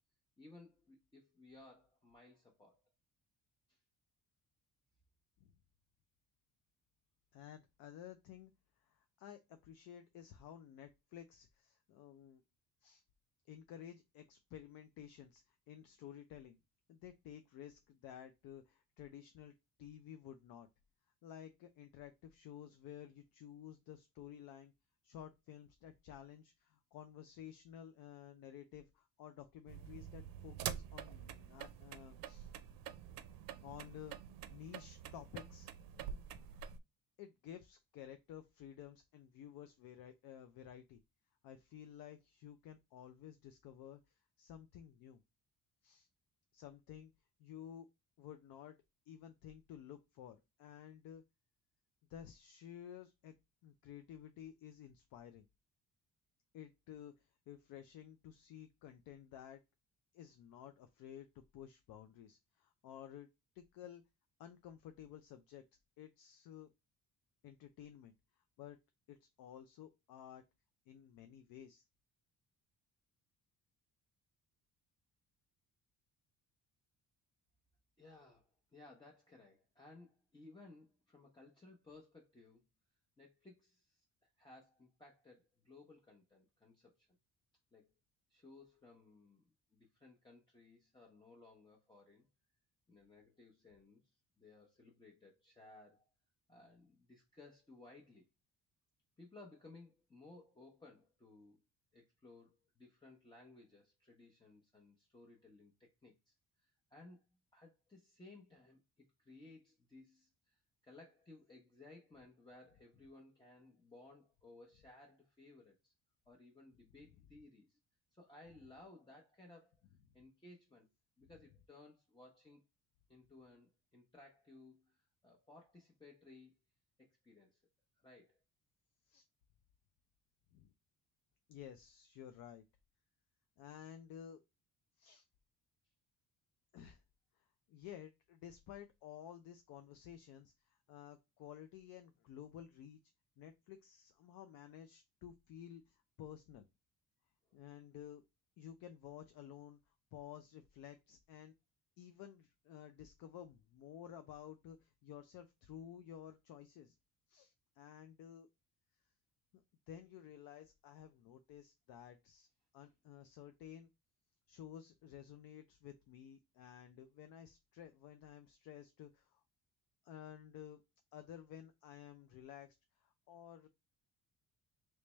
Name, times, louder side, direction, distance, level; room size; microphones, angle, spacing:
voice 1, 0.4-2.9 3.7-3.8 78.0-82.7 83.2-84.0 84.4-87.1 87.7-87.9 88.3-92.3 92.9-96.0 96.5-98.3 99.2-101.6 101.9-107.2 107.5-115.9 116.3-117.8 118.1-119.8 120.1-120.9 121.2-122.6 123.1-126.5 127.0-127.6 128.0-128.4 147.5-147.6 162.8-162.9, left 2 dB, 15° left, 0.7 m, -60 dB
voice 2, 7.3-8.5 8.8-12.4 12.8-13.0 13.5-16.6 16.9-19.5 19.8-20.7 21.2-24.7 25.0-32.5 33.6-34.2 34.5-35.7 37.2-41.0 41.4-45.2 45.8-46.1 46.5-47.1 47.4-47.9 48.2-48.8 49.1-51.2 52.1-53.3 53.6-55.4 56.5-59.6 60.1-63.3 63.5-64.0 64.4-65.6 66.0-66.7 67.4-68.1 68.6-68.8 69.1-70.4 70.9-71.8 129.1-129.2 130.5-130.7 131.5-132.6 133.6-134.4 135.0-135.2 136.7-137.0 137.4-143.0 143.4-146.7 147.5-148.2 148.6-149.8 150.1-151.5 152.0-156.9 157.3-158.5 159.5-162.5 162.7-163.9 164.5-169.4 170.0-170.8 171.1-173.7, left 10 dB, 75° left, 0.5 m, -53 dB
sound 1, 29.7-36.8, right 9 dB, 80° right, 0.5 m, -47 dB
3.3 x 3.1 x 3.0 m
cardioid pair, 120°, 35 cm